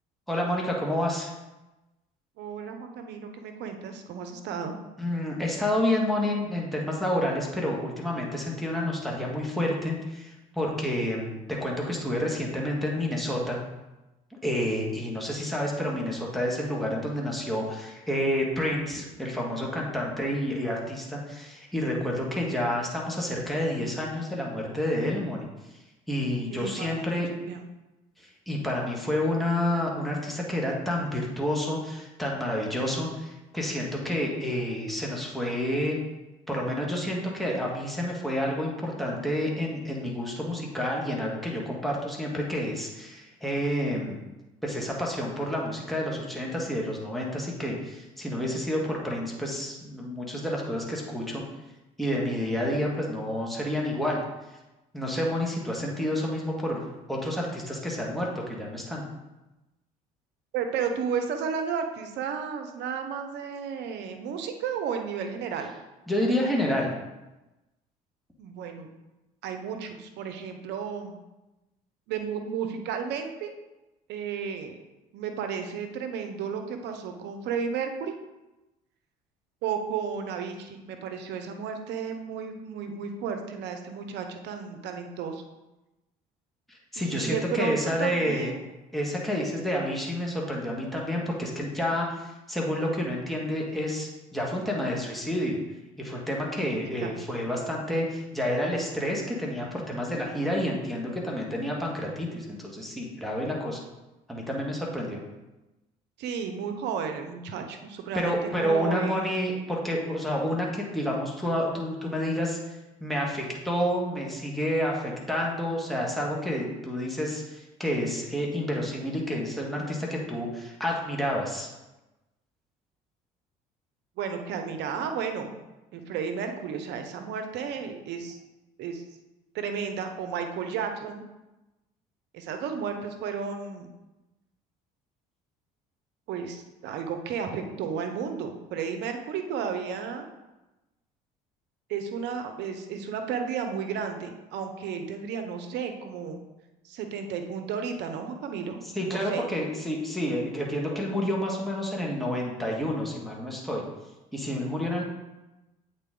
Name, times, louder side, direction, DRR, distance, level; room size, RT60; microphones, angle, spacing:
voice 1, 0.3-1.3 5.0-13.6 14.3-25.5 26.1-27.3 28.2-36.0 36.5-44.2 44.6-51.4 52.0-54.2 54.9-59.0 66.1-66.9 86.7-88.5 88.9-95.6 96.0-103.8 104.3-105.2 108.1-121.7 149.0-153.8 154.3-155.0, equal, ahead, -3 dB, 1.7 m, -29 dB
voice 2, 2.4-4.7 26.5-27.6 60.5-65.7 68.4-68.9 69.4-71.1 72.1-73.5 74.1-74.8 75.1-78.1 79.6-85.4 87.0-88.6 97.0-97.2 106.2-109.3 124.2-125.5 125.9-128.4 128.8-129.0 129.5-131.2 132.3-133.9 136.3-140.2 141.9-146.4 146.8-148.8 149.1-149.5, right 6 dB, 70° right, 6 dB, 0.9 m, -33 dB
8.1 x 4.1 x 3.8 m, 1.0 s
hypercardioid pair, 65°, 19 cm